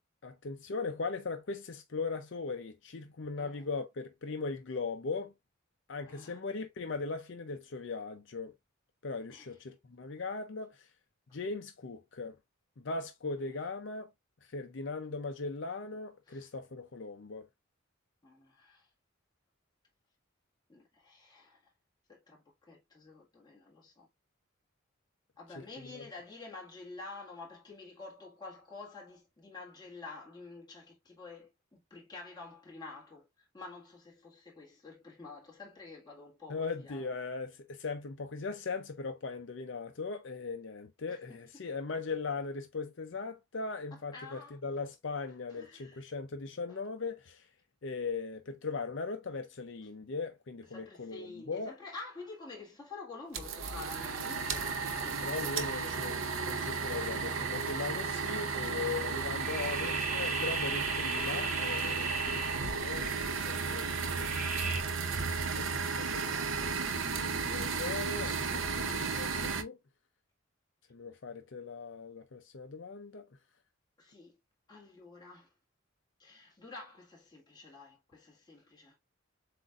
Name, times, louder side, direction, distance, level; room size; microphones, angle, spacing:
voice 1, 0.2-5.3 5.9-8.5 9.0-10.9 11.3-12.3 12.8-14.1 14.4-17.5 25.9-26.0 36.5-47.5 47.8-51.7 55.2-64.7 65.5-69.8 70.9-73.2, left 4 dB, 60° left, 0.5 m, -39 dB
voice 2, 6.1-6.4 9.3-9.6 13.5-13.7 16.3-16.5 18.2-18.9 20.7-21.7 22.1-24.1 25.4-37.2 41.1-41.4 43.9-44.6 45.5-46.1 46.7-46.8 50.7-56.0 74.0-74.4 74.7-75.5 76.2-79.0, left 3 dB, 20° left, 1.8 m, -49 dB
sound 1, 53.3-69.6, right 5 dB, 75° right, 0.7 m, -34 dB
sound 2, 59.1-64.8, right 3 dB, 35° right, 1.0 m, -38 dB
7.5 x 2.6 x 2.4 m
head